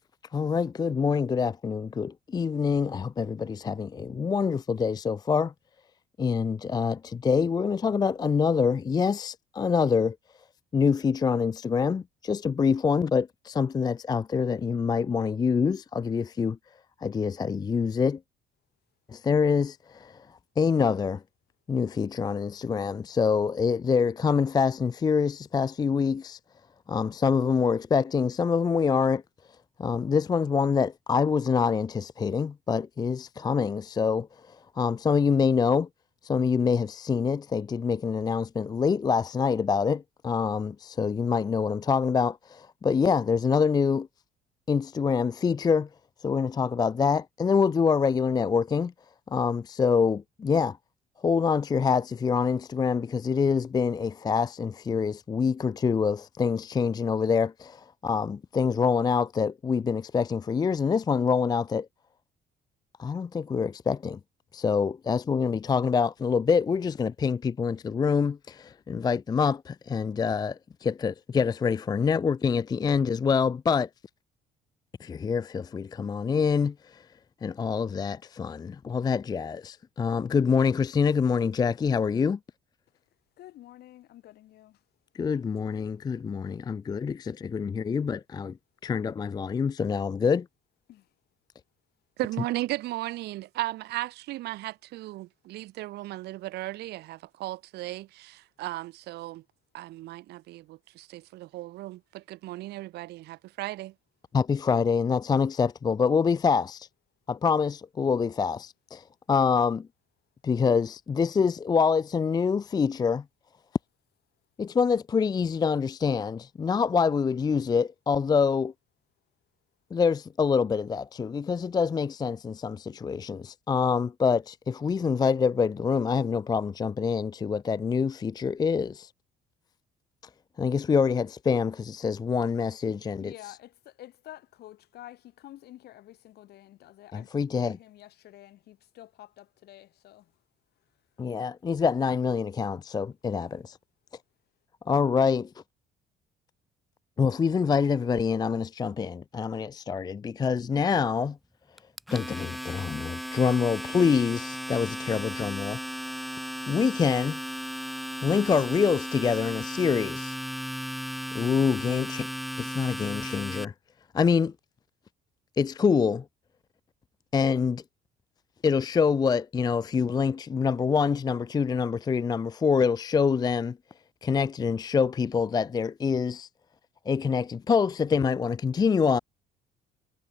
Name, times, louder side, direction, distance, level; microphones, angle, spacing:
voice 1, 0.3-5.5 6.2-10.2 10.7-16.6 17.0-18.2 19.1-20.2 20.6-21.2 21.7-26.4 26.9-29.2 29.8-35.9 36.2-44.1 44.7-45.9 46.2-48.9 49.3-50.8 51.2-61.9 63.0-64.2 64.5-73.9 75.0-77.0 77.4-82.4 85.2-88.5 88.8-90.5 104.3-106.9 107.3-109.9 110.4-113.2 114.6-118.7 119.9-129.1 130.6-133.3 137.1-137.8 141.2-143.8 144.9-145.5 147.2-151.4 152.1-155.8 156.7-157.4 158.2-160.4 161.3-162.3 162.6-163.7 164.1-164.5 165.6-166.2 167.3-167.8 168.6-173.8 174.2-176.5 177.1-179.2, left 6 dB, 25° left, 0.4 m, -26 dB
voice 2, 83.4-84.8 90.9-91.1 133.2-140.4, left 14 dB, 70° left, 5.1 m, -49 dB
voice 3, 92.2-99.4 99.7-103.9, right 17 dB, 80° right, 1.3 m, -36 dB
Domestic sounds home sounds, 151.8-163.6, equal, ahead, 2.3 m, -36 dB
cardioid pair, 110°, 17 cm